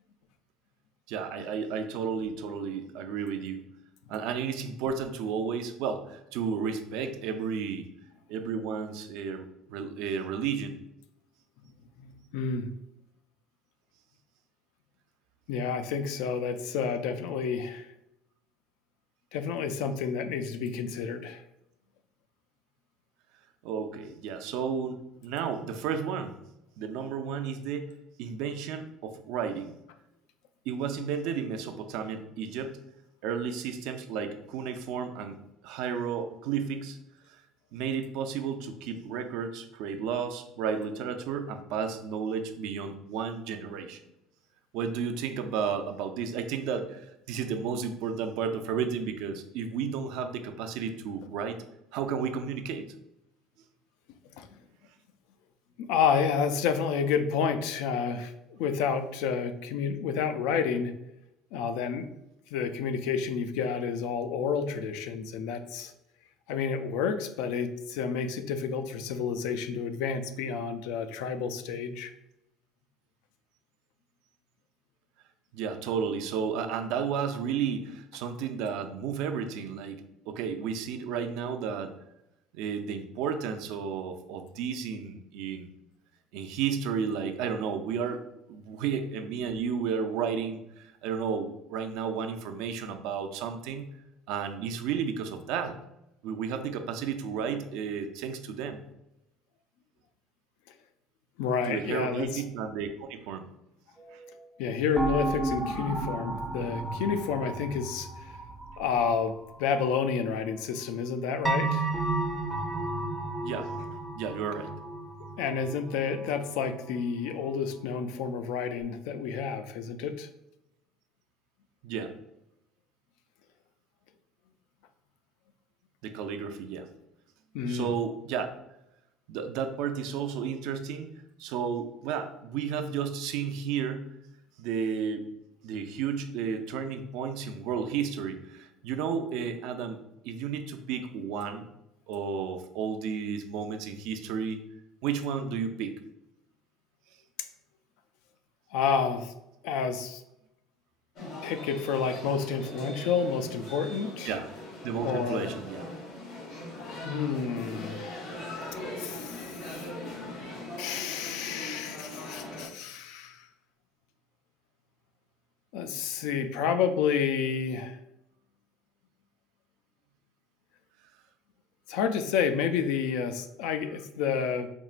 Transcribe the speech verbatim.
Yeah, I, I, I totally, totally agree with you. And, and it is important to always, well, to respect every everyone's uh, re, uh, religion. Mm. Yeah, I think so. That's uh, definitely definitely something that needs to be considered. Okay, yeah. So now the first one, the number one is the invention of writing. It was invented in Mesopotamian Egypt. Early systems like cuneiform and hieroglyphics made it possible to keep records, create laws, write literature, and pass knowledge beyond one generation. What do you think about, about this? I think that this is the most important part of everything because if we don't have the capacity to write, how can we communicate? Ah, yeah, that's definitely a good point. Uh, without uh, commun- without writing, uh, then the communication you've got is all oral traditions, and that's, I mean, it works, but it uh, makes it difficult for civilization to advance beyond uh, tribal stage. Yeah, totally. So, a- and that was really something that moved everything. Like, okay, we see right now that uh, the importance of, of this in in in history. Like, I don't know, we are we and me and you we are writing. I don't know right now one information about something, and it's really because of that. We, we have the capacity to write uh, thanks to them, to the Right. Yeah. hieroglyphics That's and the cuneiform. yeah. Hieroglyphics and cuneiform. The cuneiform, I think, is uh, Babylonian writing system. Isn't that right? Yeah, yeah, you're right. And isn't that that's like the oldest known form of writing that we have, isn't it? Yeah, the calligraphy. Yeah. Mm. So yeah, th- that part is also interesting. So well, we have just seen here the the huge uh, turning points in world history. You know, uh, Adam, if you need to pick one of all these moments in history, which one do you pick? Uh, as pick it for like most influential, most important, Yeah, the most or influential. Yeah, hmm, let's see, probably it's hard to say. Maybe the uh, I it's the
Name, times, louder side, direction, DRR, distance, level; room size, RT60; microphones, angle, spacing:
voice 1, 1.1-3.7 4.1-7.9 8.3-10.8 23.6-26.3 26.8-27.9 28.2-29.8 30.7-32.8 33.2-35.4 35.6-37.0 37.3-37.4 37.7-44.0 44.7-51.6 51.9-52.9 75.5-81.9 82.5-85.7 86.3-88.2 88.5-93.9 94.3-95.8 96.2-98.8 101.7-103.5 104.1-104.2 113.4-114.7 121.8-122.1 126.0-126.9 127.7-128.6 129.3-134.1 134.6-135.3 135.6-140.0 140.2-141.7 142.1-144.6 145.0-146.0 154.2-154.5 154.8-155.9, right 6 dB, 70° right, 7 dB, 0.4 m, -33 dB
voice 2, 12.0-12.7 15.5-17.9 19.3-21.4 54.4-54.5 55.8-60.9 61.5-62.1 62.5-65.9 66.5-72.1 101.4-102.4 104.6-108.3 108.8-111.9 115.4-120.3 127.5-127.9 148.7-149.3 149.6-150.2 151.2-154.3 155.0-155.5 156.8-158.3 159.0-159.9 160.8-163.5 165.7-168.0 171.9-174.7, left 6 dB, 80° left, 9 dB, 0.3 m, -30 dB
sound 1, 105.0-109.4 111.4-116.8 117.3-117.4, right 2 dB, 10° right, 0.4 m, -33 dB
sound 2, 151.2-162.7, left 1 dB, 65° left, 1.4 m, -40 dB
4.5 x 2.9 x 2.4 m, 0.87 s
cardioid pair, 155°, 0 cm